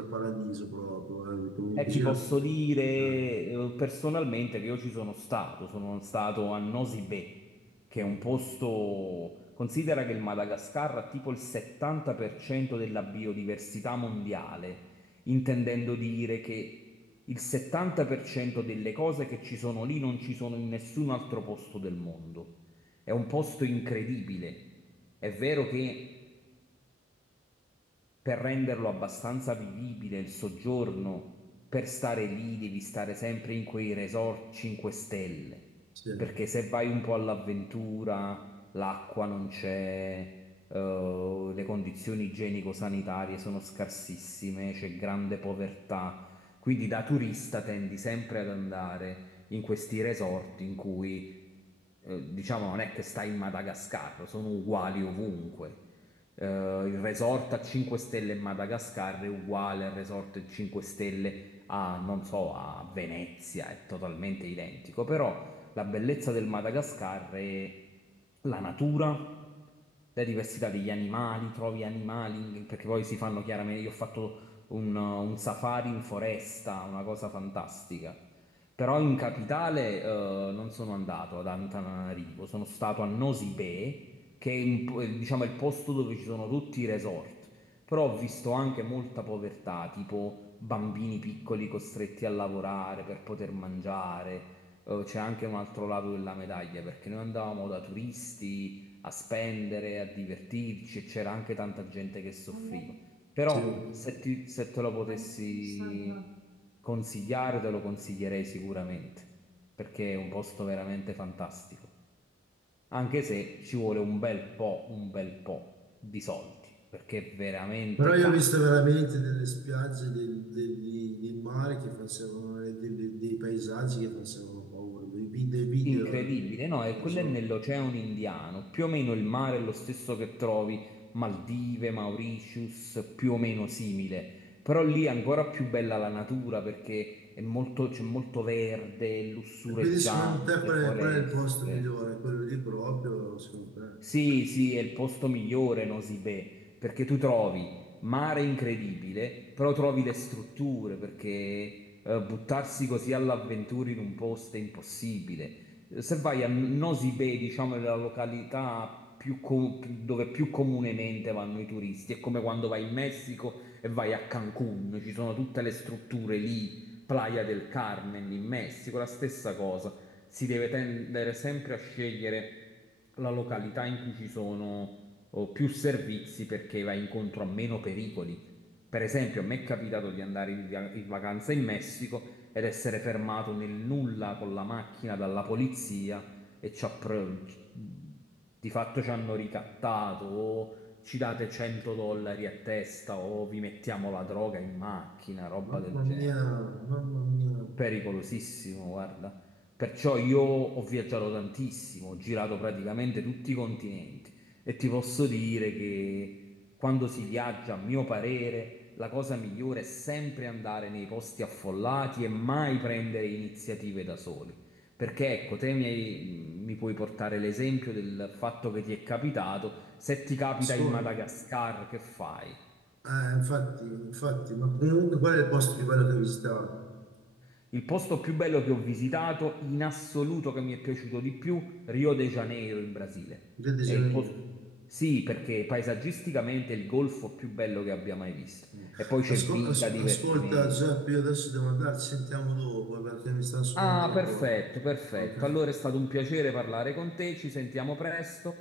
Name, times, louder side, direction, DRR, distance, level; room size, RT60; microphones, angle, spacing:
voice 1, 0.0-2.2 3.0-3.2 7.9-8.2 36.0-36.3 102.5-102.8 103.5-103.8 105.1-106.3 118.0-126.3 126.9-127.4 133.3-133.4 139.7-144.0 195.6-197.8 220.6-221.0 223.0-226.8 233.6-234.3 238.7-244.5 245.2-245.5, right 3 dB, 75° right, 9 dB, 0.8 m, -30 dB
voice 2, 1.8-7.3 7.9-14.8 15.3-16.8 17.3-22.5 23.1-24.6 25.2-26.1 28.3-31.2 31.7-35.6 36.2-40.4 40.7-51.4 52.0-55.8 56.4-67.8 68.4-69.3 70.2-78.2 78.8-84.0 84.4-87.3 87.9-94.4 94.9-102.9 103.4-106.2 106.8-109.2 109.8-111.8 112.9-115.7 116.0-118.4 125.8-140.4 140.6-141.2 141.7-141.8 144.0-147.7 148.0-166.8 167.1-172.6 173.2-175.0 175.3-178.4 178.9-186.3 186.6-188.2 188.6-196.4 197.8-199.4 199.8-206.3 206.8-222.6 227.7-233.4 233.9-234.2 234.9-240.7 243.8-248.5, left 2 dB, 15° left, 8 dB, 0.3 m, -33 dB
28.5 x 10.5 x 2.7 m, 1.5 s
head